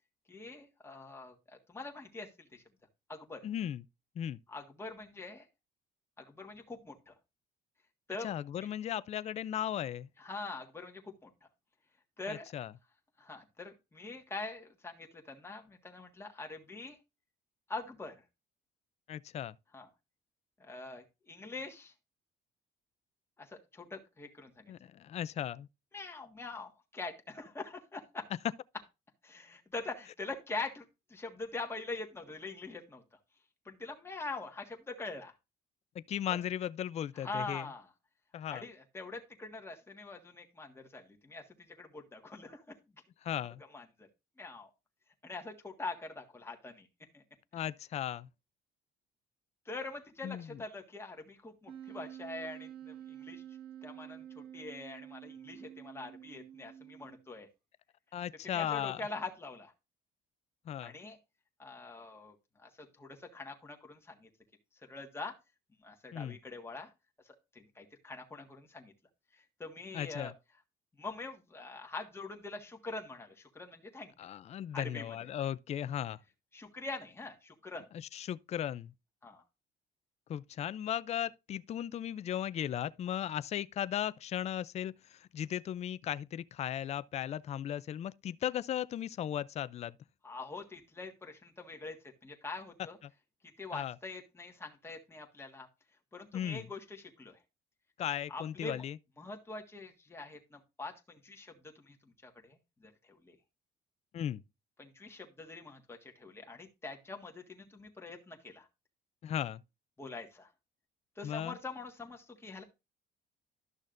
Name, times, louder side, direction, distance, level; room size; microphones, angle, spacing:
voice 1, 0.3-2.6 3.1-3.5 4.5-5.5 6.2-7.1 8.1-8.3 10.2-11.3 12.2-12.5 13.2-17.0 17.7-18.1 19.7-19.9 20.6-21.9 23.4-24.7 25.9-28.2 29.2-30.8 31.1-33.0 33.6-35.3 36.3-36.4 37.2-37.9 38.5-41.4 41.8-42.7 43.7-44.1 44.4-44.7 45.2-46.9 47.1-47.2 49.6-53.4 53.8-57.5 58.4-59.7 60.8-61.2 61.6-64.3 64.8-65.3 65.8-66.9 67.2-68.9 69.3-70.3 71.0-74.1 74.7-75.2 76.5-77.8 79.2-79.4 90.2-92.0 92.2-93.0 93.6-95.7 96.1-97.4 98.3-98.8 99.2-102.0 102.2-103.4 104.8-108.7 110.0-110.5 111.2-112.6, left 3 dB, 15° left, 1.6 m, -44 dB
voice 2, 3.4-3.8 4.2-4.4 8.2-10.1 12.3-12.7 19.1-19.5 24.7-25.7 36.1-37.7 38.3-38.6 43.2-43.6 47.5-48.3 50.2-50.6 58.1-59.0 60.7-60.9 66.1-66.4 69.9-70.3 74.2-76.2 77.9-78.9 80.3-89.9 93.0-93.1 93.7-94.0 96.3-96.7 98.0-99.0 104.1-104.4 109.2-109.6 111.2-111.6, left 10 dB, 40° left, 0.4 m, -36 dB
Wind instrument woodwind instrument, 51.7-57.3, right 10 dB, 65° right, 2.1 m, -49 dB
12.0 x 6.3 x 2.5 m
cardioid pair, 110°, 17 cm